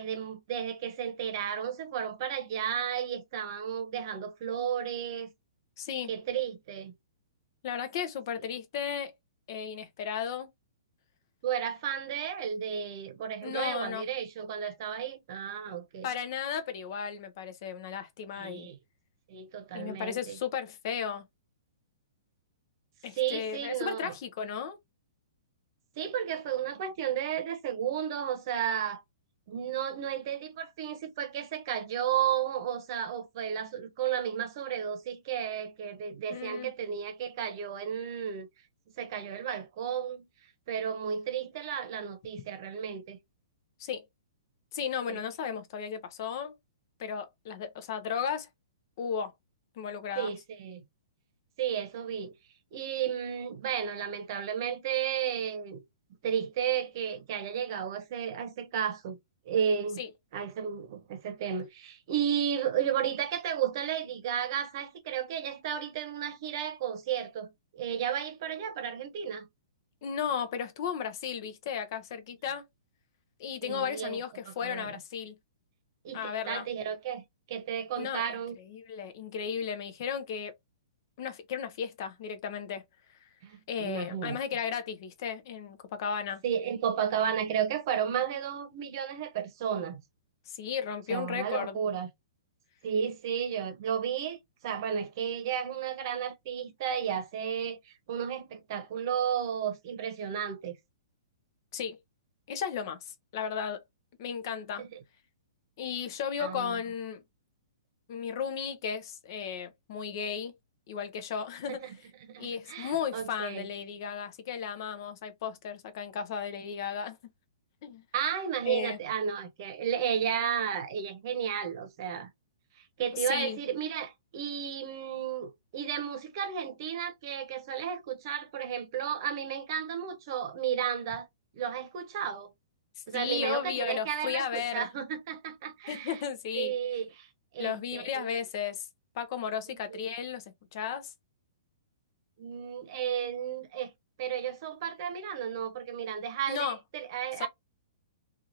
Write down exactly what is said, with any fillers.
Desde, desde que se enteraron, se fueron para allá y estaban dejando flores. Qué Sí, triste. la verdad que es súper triste e inesperado. ¿Tú eras fan de él, de, por ejemplo, de No, One no, Direction cuando estaba ahí? Ah, ok. para nada, pero igual me parece una lástima y, Sí, sí, y me parece totalmente. súper feo. Sí, Este, sí, es súper no. trágico, ¿no? Sí, porque fue una cuestión de, de segundos, o sea, no, no entendí por fin si fue que se cayó, o sea, o fue la, so- con la misma sobredosis que, que de- decían que Mm, tenía que cayó en, se cayó del balcón, pero muy triste la, la noticia realmente. sí, sí, no, bueno, no sabemos todavía qué pasó, pero las, de- o sea, drogas hubo Sí, involucradas. sí. Sí, eso vi. Y mm, bueno, lamentablemente eh, triste que, que haya llegado a ese, a ese caso, eh, Sí, a ese, a ese tema. Y, y ahorita que te gusta Lady Gaga, sabes que creo que ella está ahorita en una gira de conciertos. Ella va a ir para allá, para Argentina. no, pero estuvo en Brasil, ¿viste? Acá cerquita. Y tengo varios Sí, en amigos que fueron a Copacabana. Brasil ¿Y a qué tal? ¿Te verla. dijeron que, que te No, contaron? increíble, increíble. Me dijeron que, una, fi- que era una fiesta directamente. Eh, además de que Imagínate. era gratis, ¿viste? En Copacabana. Sí, en Copacabana creo que fueron más de dos millones de personas. Sí, O rompió sea, un una récord. locura. Sí, sí, yo lo vi, o sea, bueno, es que ella es una gran artista y hace unos espectáculos impresionantes. Sí, ella es lo más, la verdad. Me encanta. Y yo vivo Ah, con mi roomie, que es eh, muy gay, igual que yo. Y es muy fan de ok. Lady Gaga, así que la amamos. Hay pósters acá en casa de Lady Gaga. Ah, Eh, imagínate, ah, no, es que ella, ella es genial, o sea, ¿qué te iba a sí, decir? Mira, y, mm, y de música argentina que, que sueles escuchar, por ejemplo, a mí me encanta mucho Miranda, ¿lo has escuchado? O sea, me sí, imagino que obvio, tienes que los fui haberlo a ver. escuchado. Sí, Sí, los vi varias este, veces. Paco Moroso y Catriel, ¿los escuchás? mm, en- eh, pero ellos son parte de Miranda, no, porque Miranda es No, Alex, son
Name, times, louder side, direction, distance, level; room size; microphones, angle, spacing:
voice 1, 0.0-5.3 6.1-6.9 11.4-16.1 18.3-18.8 19.3-20.4 23.2-24.1 26.0-29.0 29.5-38.5 39.0-40.3 40.7-43.2 45.1-45.2 50.2-50.8 51.6-52.3 52.7-55.8 56.2-59.2 59.5-60.0 60.3-69.5 73.6-74.2 74.6-74.9 76.0-77.2 77.5-78.5 83.4-84.4 86.4-90.0 91.1-92.1 92.8-100.7 104.8-105.0 106.4-106.8 111.7-111.9 112.3-113.7 118.1-122.3 123.0-131.3 131.5-132.5 133.1-136.2 136.5-137.3 137.5-138.3 139.9-140.0 142.4-143.9 144.2-147.5, right 8 dB, 50° right, 0.8 m, -33 dB
voice 2, 5.8-6.1 7.6-9.1 9.5-10.5 13.4-14.1 16.0-18.7 19.7-21.2 23.0-24.8 36.3-36.7 43.8-44.0 44.7-46.5 47.0-48.5 49.0-49.3 49.8-50.3 60.0-60.1 70.0-72.6 73.4-75.3 76.1-76.7 78.0-78.2 78.7-80.5 81.2-82.8 83.7-86.4 90.5-91.8 101.7-102.0 102.5-103.8 104.2-104.8 105.8-107.2 108.1-110.5 110.9-111.9 112.4-117.2 117.8-118.0 118.6-119.0 123.3-123.6 133.1-134.9 135.9-136.7 137.6-138.9 139.1-140.4 140.7-141.1 146.5-146.8 147.4-147.5, left 7 dB, 50° left, 0.6 m, -34 dB
2.9 x 2.5 x 2.5 m
hypercardioid pair, 145°, 3 cm